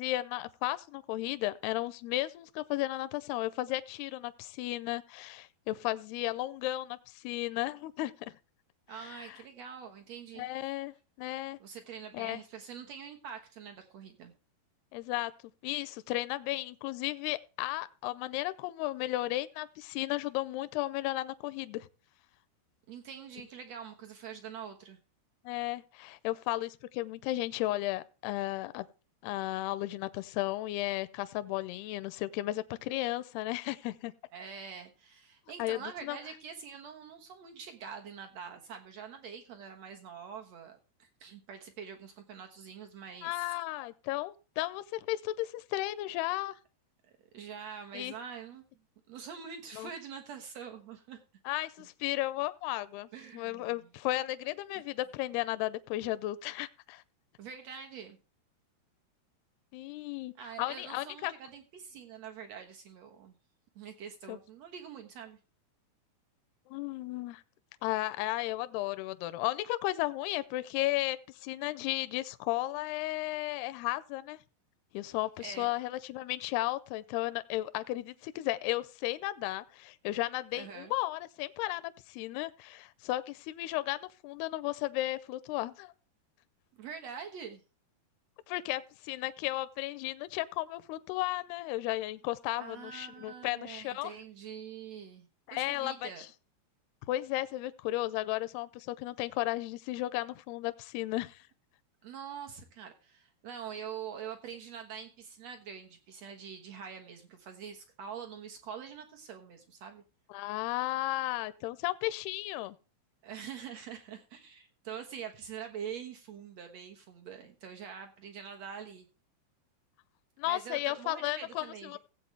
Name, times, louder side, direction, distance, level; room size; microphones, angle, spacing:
voice 1, 0.0-8.3 9.0-9.4 10.4-11.6 12.1-12.4 14.9-15.3 15.6-21.9 25.5-28.9 29.2-34.1 35.6-36.2 43.2-46.6 47.9-48.1 49.7-49.9 51.5-57.0 59.7-61.3 64.3-64.4 66.7-67.4 67.8-74.4 74.9-85.9 88.5-94.1 95.5-96.1 97.1-101.5 110.3-112.8 120.4-122.0, left 17 dB, 80° left, 2.5 m, -34 dB
voice 2, 8.9-10.5 11.6-14.3 22.9-25.0 34.3-43.5 47.0-48.6 49.1-51.2 51.8-51.9 53.1-53.8 57.4-58.2 60.4-63.3 63.8-65.4 75.4-75.7 80.5-80.9 86.7-87.6 92.6-96.2 102.0-110.0 113.2-119.1 120.5-122.0, right 7 dB, 65° right, 1.7 m, -45 dB
16.5 x 8.1 x 3.2 m
omnidirectional pair, 4.8 m